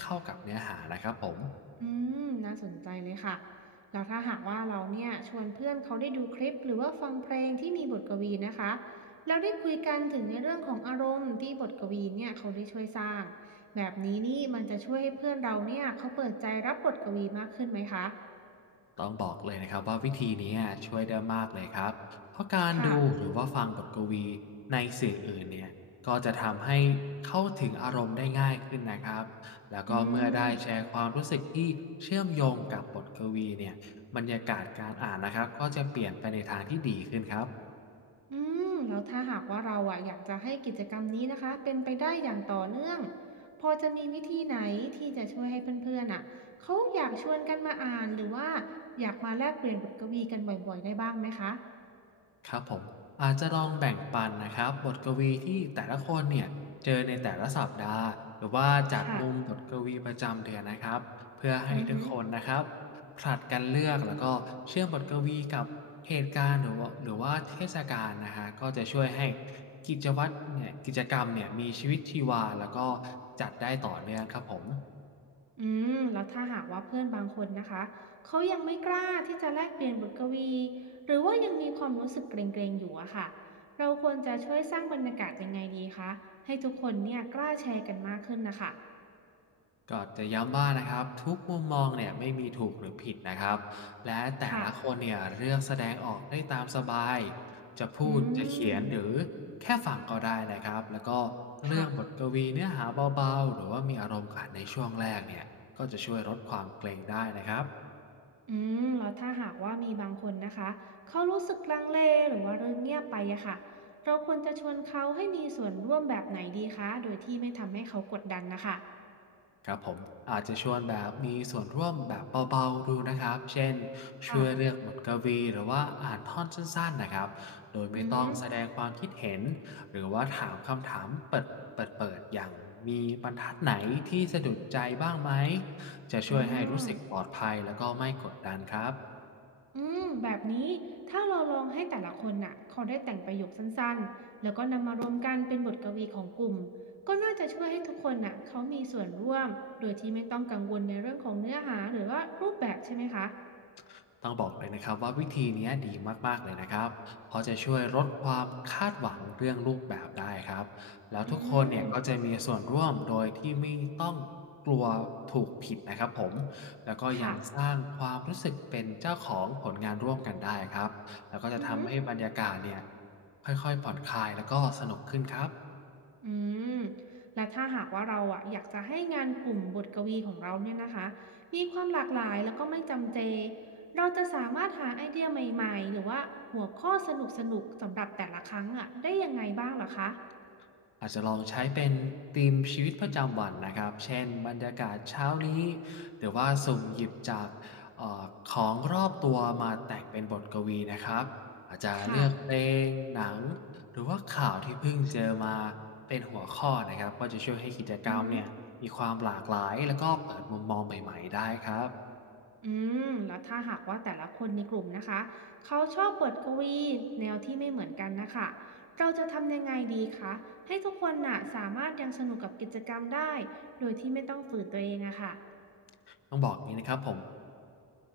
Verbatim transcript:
เข้ากับเนื้อหานะครับผม อืมน่าสนใจเลยค่ะแล้วถ้าหากว่าเราเนี่ยชวนเพื่อนเขาได้ดูคลิปหรือว่าฟังเพลงที่มีบทกวีนะคะแล้วได้คุยกันถึงในเรื่องของอารมณ์ที่บทกวีเนี่ยเขาได้ช่วยสร้างแบบนี้นี่มันจะช่วยให้เพื่อนเราเนี่ยเขาเปิดใจรับบทกวีมากขึ้นไหมคะต้องบอกเลยนะครับว่าวิธีนี้ช่วยได้มากเลยครับเพราะการค่ะดูหรือว่าฟังบทกวีในสื่ออื่นเนี่ยก็จะทำให้เข้าถึงอารมณ์ได้ง่ายขึ้นนะครับแล้วอืก็เมื่อได้แชมร์ความรู้สึกที่เชื่อมโยงกับบทกวีเนี่ยบรรยากาศการอ่านนะครับก็จะเปลี่ยนไปในทางที่ดีขึ้นครับ อืมแล้วถ้าหากว่าเราอะอยากจะให้กิจกรรมนี้นะคะเป็นไปได้อย่างต่อเนื่องพอจะมีวิธีไหนที่จะช่วยให้เพื่อนๆอะเขาอยากชวนกันมาอ่านหรือว่าอยากมาแลกเปลี่ยนบทกวีกันบ่อยๆได้บ้างไหมคะครับผมอาจจะลองแบ่งปันนะครับบทกวีที่แต่ละคนเนี่ยเจอในแต่ละสัปดาห์หรือว่าจัดค่ะมุมบทกวีประจำเดือนนะครับเพื่อให้ทุกอือฮึคนนะครับผลัดกันเลือกแล้วก็เชื่อมบทกวีกับเหตุการณ์หรือว่าหรือว่าเทศกาลนะฮะก็จะช่วยให้กิจวัตรเนี่ยกิจกรรมเนี่ยมีชีวิตชีวาแล้วก็จัดได้ต่อเนื่องครับผม อืมแล้วถ้าหากว่าเพื่อนบางคนนะคะเขายังไม่กล้าที่จะแลกเปลี่ยนบทกวีหรือว่ายังมีความรู้สึกเกรงๆอยู่อะค่ะเราควรจะช่วยสร้างบรรยากาศยังไงดีคะให้ทุกคนเนี่ยกล้าแชร์กันมากขึ้นนะคะก็จะย้ำว่านะครับทุกมุมมองเนี่ยไม่มีถูกหรือผิดนะครับและแต่ค่ะละคนเนี่ยเลือกแสดงออกได้ตามสบายจะพูอืดจะเขียนหรืมอแค่ฟังก็ได้นะครับแล้วก็เรื่องบทค่ะ กวีเนื้อหาเบาๆหรือว่ามีอารมณ์ขันในช่วงแรกเนี่ยก็จะช่วยลดความเกรงได้นะครับ อืมแล้วถ้าหากว่ามีบางคนนะคะเขารู้สึกลังเลหรือว่าเริ่มเงียบไปอะค่ะเราควรจะชวนเขาให้มีส่วนร่วมแบบไหนดีคะโดยที่ไม่ทำให้เขากดดันนะคะครับผมอาจจะชวนแบบมีส่วนร่วมแบบเบาๆดูนะครับเช่นช่วยค่ะเลือกบทกวีหรือว่าอ่านท่อนสั้นๆนะครับโดยไม่อือฮึต้องแสดงความคิดเห็นหรือว่าถามคำถามเปิดเปิดเปิดอย่างมีบรรทัดไหนที่สะดุดใจบ้างไหมจะช่อ๋วยให้รู้สึกอปลอดภัยแล้วก็ไม่กดดันครับ อืมแบบนี้ถ้าเราลองให้แต่ละคนน่ะเขาได้แต่งประโยคสั้นๆแล้วก็นำมารวมกันเป็นบทกวีของกลุ่มก็น่าจะช่วยให้ทุกคนน่ะเขามีส่วนร่วมโดยที่ไม่ต้องกังวลในเรื่องของเนื้อหาหรือว่ารูปแบบใช่ไหมคะต้องบอกเลยนะครับว่าวิธีนี้ดีมากๆเลยนะครับเพราะจะช่วยลดความคาดหวังเรื่องรูปแบบได้ครับแล้วอืทุกคนเนี่ยก็มจะมีส่วนร่วมโดยที่ไม่ต้องกลัวถูกผิดนะครับผมแล้วก็ยัค่ะงสร้างความรู้สึกเป็นเจ้าของผลงานร่วมกันได้ครับแล้วก็จะอือฮึ ทำให้บรรยากาศเนี่ยค่อยๆผ่อนคลายแล้วก็สนุกขึ้นครับ อืมแล้วถ้าหากว่าเราอะอยากจะให้งานกลุ่มบทกวีของเราเนี่ยนะคะมีความหลากหลายแล้วก็ไม่จำเจเราจะสามารถหาไอเดียใหม่ๆหรือว่าหัวข้อสนุกๆสำหรับแต่ละครั้งอะได้ยังไงบ้างเหรอคะอาจจะลองใช้เป็นธีมชีวิตประจำวันนะครับ เช่นบรรยากาศเช้านี้หรือว่าสุ่มหยิบจากเออของรอบตัวมาแต่งเป็นบทกวีนะครับอาจจะเลืค่ะอกเพลงหนังหรือว่าข่าวที่เพิ่งเจอมาเป็นหัวข้อนะครับก็จะช่วยให้กิจกรอืมรมเนี่ยมีความหลากหลายแล้วก็เปิดมุมมองใหม่ๆได้ครับ อืมแล้วถ้าหากว่าแต่ละคนในกลุ่มนะคะเขาชอบบทกวีแนวที่ไม่เหมือนกันนะคะเราจะทำยังไงดีคะให้ทุกคนน่ะสามารถยังสนุกกับกิจกรรมได้โดยที่ไม่ต้องฝืนตัวเองอะค่ะต้องบอกอย่างนี้นะครับผม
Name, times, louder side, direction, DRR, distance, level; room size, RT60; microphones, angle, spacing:
voice 1, 0.0-1.5 19.0-21.9 22.3-24.4 24.7-25.7 26.0-37.5 52.4-52.9 53.2-56.5 56.8-58.2 58.4-61.0 61.4-62.7 63.2-65.7 66.0-74.8 89.9-99.3 99.6-101.3 101.6-105.4 105.8-107.7 119.6-131.4 131.8-139.0 153.9-164.3 164.6-172.8 173.4-175.5 191.0-201.3 201.7-203.6 203.9-205.7 206.1-208.5 208.8-211.9 226.3-227.2, left 7 dB, 65° left, 8 dB, 1.6 m, -32 dB
voice 2, 1.8-3.4 3.9-8.8 9.3-18.1 22.7-23.0 29.9-30.6 38.3-43.1 43.6-48.7 49.0-51.6 59.0-59.2 61.7-62.1 75.6-77.9 78.2-80.7 81.1-83.3 83.8-86.2 86.5-88.8 94.4-94.7 98.0-98.9 101.6-101.9 108.5-110.8 111.1-113.6 114.0-118.8 124.2-124.5 127.9-128.4 136.3-137.0 139.7-140.8 141.1-144.1 144.4-146.7 147.1-153.3 161.3-161.9 167.1-167.4 171.6-171.9 176.2-176.9 177.4-181.1 181.5-183.5 183.9-190.2 201.9-202.3 208.0-208.4 212.6-220.4 220.7-223.5 223.8-225.4, right 5 dB, 40° right, 8 dB, 1.5 m, -33 dB
28.5 x 26.0 x 5.4 m, 2.7 s
wide cardioid pair, 120°, 43 cm